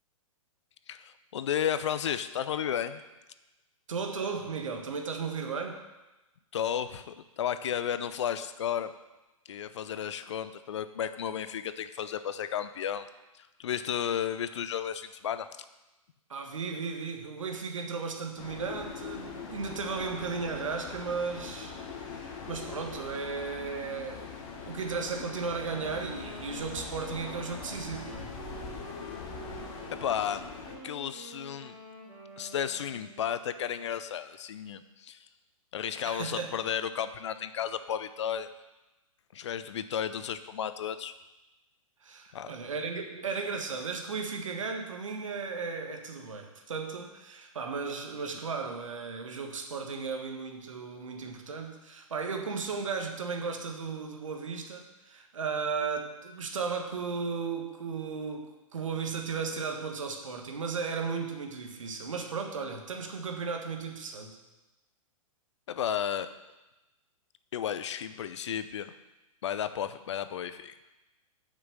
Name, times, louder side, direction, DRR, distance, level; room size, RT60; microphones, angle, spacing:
voice 1, 0.9-3.0 6.5-8.9 9.5-13.1 13.4-15.5 29.9-30.5 30.8-31.8 32.4-35.3 35.7-38.5 39.3-41.1 42.3-42.5 65.7-66.3 67.5-68.9 69.4-70.7, left 9 dB, 55° left, 12 dB, 0.7 m, -33 dB
voice 2, 3.9-5.8 16.3-28.3 36.0-36.6 42.0-64.4, right 5 dB, 65° right, 4 dB, 1.6 m, -35 dB
sound 1, 18.4-30.8, left 5 dB, 40° left, 1.7 m, -42 dB
Wind instrument woodwind instrument, 25.5-33.5, right 3 dB, 35° right, 3.1 m, -49 dB
7.7 x 6.1 x 6.8 m, 1.0 s
figure-of-eight pair, 110°, 17 cm